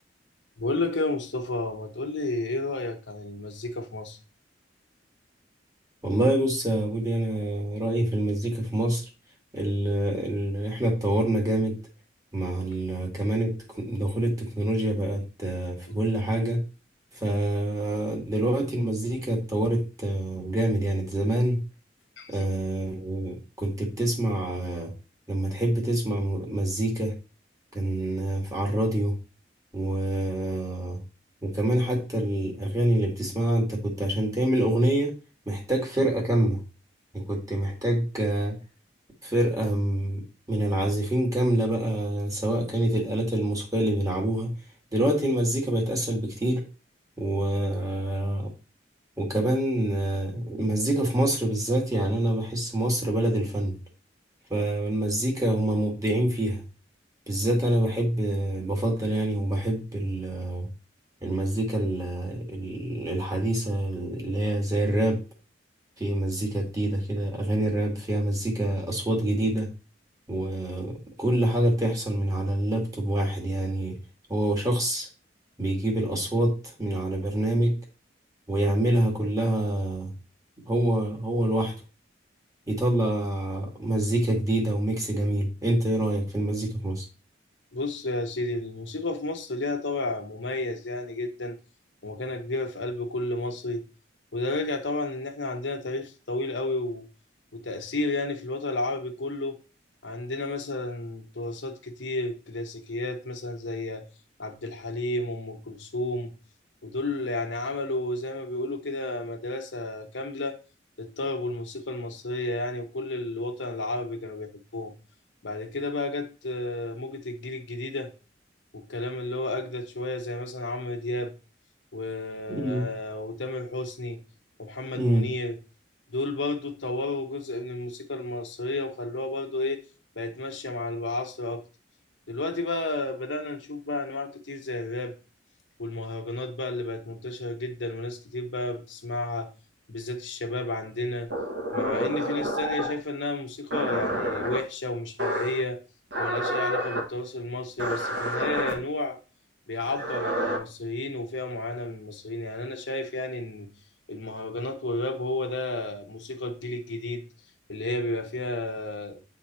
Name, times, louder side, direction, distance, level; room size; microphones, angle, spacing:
voice 1, 0.6-4.2 15.9-16.0 22.2-22.4 87.7-91.6 92.0-93.8 94.3-97.1 97.5-99.6 100.0-104.0 104.4-106.3 106.8-110.6 111.0-114.9 115.4-118.1 118.7-121.3 121.9-124.2 124.6-125.6 126.1-129.8 130.1-131.6 132.3-135.2 135.8-139.5 139.9-141.3 141.7-145.8 146.2-149.2 149.7-153.7 154.1-157.2 157.7-159.2, left 2 dB, 80° left, 1.2 m, -32 dB
voice 2, 6.0-9.0 9.5-11.8 12.3-16.6 17.1-21.6 22.3-24.9 25.3-27.1 27.7-29.1 29.7-31.0 31.4-35.1 35.5-36.6 37.1-38.6 39.2-40.2 40.5-44.5 44.9-46.6 47.2-48.5 49.2-53.8 54.5-56.6 57.3-60.7 61.2-65.2 66.0-69.7 70.3-74.0 74.3-75.1 75.6-77.7 78.5-80.1 80.7-81.7 82.7-87.0 122.5-122.9 125.0-125.2, right 1 dB, 20° right, 2.2 m, -26 dB
Glitch Elements, 141.3-143.0 143.7-144.6 145.2-145.6 146.1-147.0 147.8-148.7 149.8-150.6, equal, 65° right, 1.6 m, -29 dB
8.9 x 3.9 x 4.3 m
head